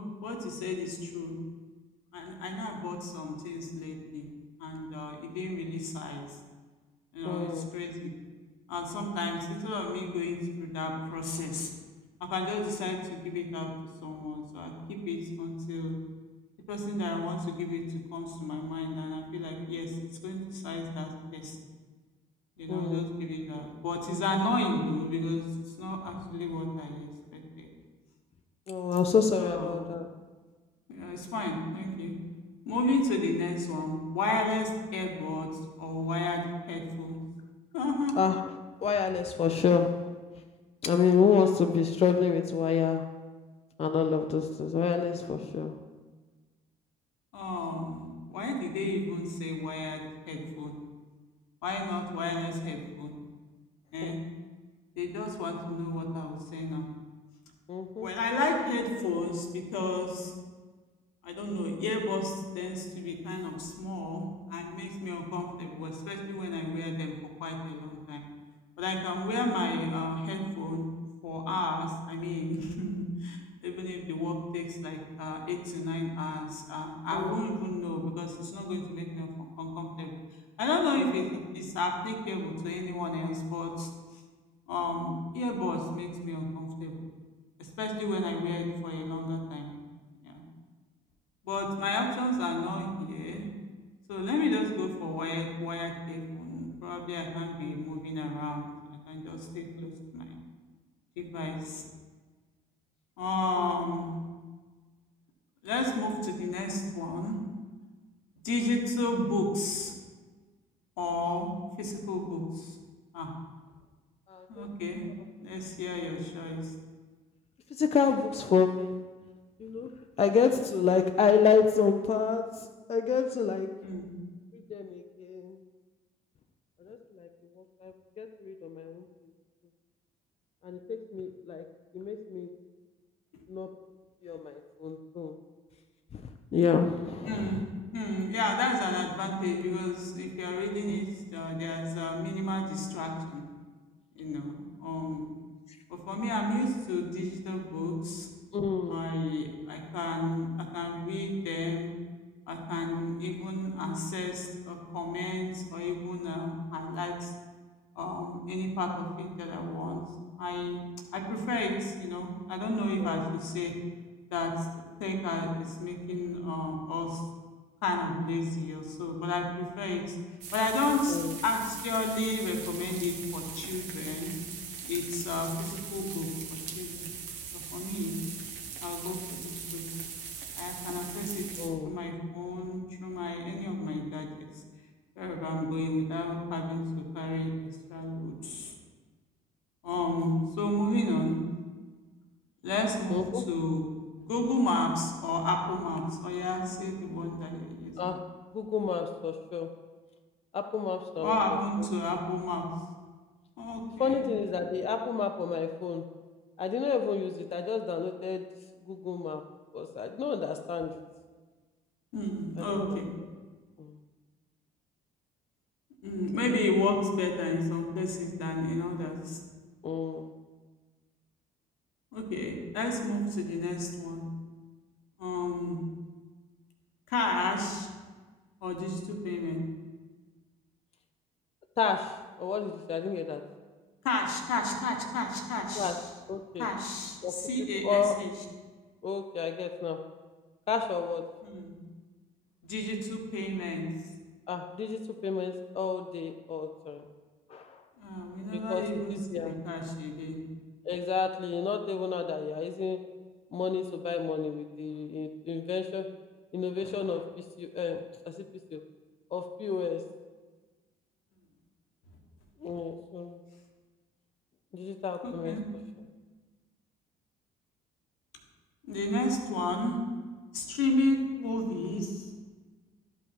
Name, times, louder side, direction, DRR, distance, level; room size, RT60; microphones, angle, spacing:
voice 1, 0.2-1.3 2.1-4.3 4.6-6.3 7.1-8.1 8.7-11.7 12.2-13.7 14.0-16.0 16.7-17.8 18.1-21.6 22.6-25.4 25.8-27.7 29.4-29.8 30.9-32.1 32.6-35.5 35.8-37.2 37.7-38.2 47.3-50.8 51.6-53.1 53.9-54.2 55.0-56.9 58.0-60.3 61.2-67.1 67.4-68.2 68.8-70.9 71.2-79.3 79.6-80.1 80.6-81.2 81.5-83.9 84.7-87.0 87.6-89.8 90.2-90.4 91.4-93.5 94.1-100.4 101.2-101.8 103.2-104.2 105.6-107.4 108.4-109.9 111.0-111.5 111.8-112.7 113.1-113.3 114.5-115.1 115.4-116.7 123.8-124.1 137.3-143.4 144.1-145.3 145.9-148.3 148.9-151.9 152.5-157.3 157.9-160.0 160.4-160.8 161.1-163.7 164.3-164.7 165.0-167.2 167.8-170.2 170.5-174.3 174.8-177.1 177.5-178.2 178.8-180.0 180.6-181.4 181.8-184.5 185.2-187.5 187.9-188.7 189.8-191.4 192.6-193.8 194.2-197.9 201.2-202.6 203.6-204.2 212.1-213.1 216.0-219.4 222.1-224.3 225.2-225.9 227.1-227.9 228.6-229.6 234.0-236.0 236.6-238.3 241.4-241.8 242.6-243.9 248.0-250.4 265.2-265.7 268.9-270.0 270.5-272.3, left 2 dB, 70° left, 3 dB, 1.4 m, -32 dB
voice 2, 7.2-7.7 22.7-23.1 28.7-30.1 38.1-38.5 38.8-40.2 40.8-43.2 43.8-45.8 54.0-54.1 57.7-58.2 77.1-77.6 81.0-81.2 103.6-103.7 114.3-114.7 117.7-119.0 119.6-123.8 124.5-125.6 126.8-127.3 127.5-129.1 130.6-131.7 131.9-132.5 133.5-133.7 134.2-135.4 136.1-137.6 140.9-141.0 145.7-145.8 148.5-149.0 163.0-163.3 171.1-171.4 181.6-182.0 193.1-193.4 198.0-198.3 198.5-199.8 200.5-201.3 202.1-202.2 204.0-206.1 206.6-208.5 208.9-209.5 209.7-211.0 212.6-213.0 213.8-214.0 219.8-220.4 231.8-233.5 235.7-236.0 236.3-236.7 237.2-238.2 239.0-240.1 240.7-241.3 244.5-247.1 247.5-247.8 248.5-249.6 250.8-253.1 253.5-256.2 256.5-258.8 259.3-260.1 262.6-263.4 264.7-265.6, left 6 dB, 35° left, 7 dB, 0.6 m, -30 dB
sound 1, 170.4-181.7, right 7 dB, 65° right, 1.4 m, -41 dB
12.0 x 5.4 x 4.6 m, 1.3 s
figure-of-eight pair, 50°, 19 cm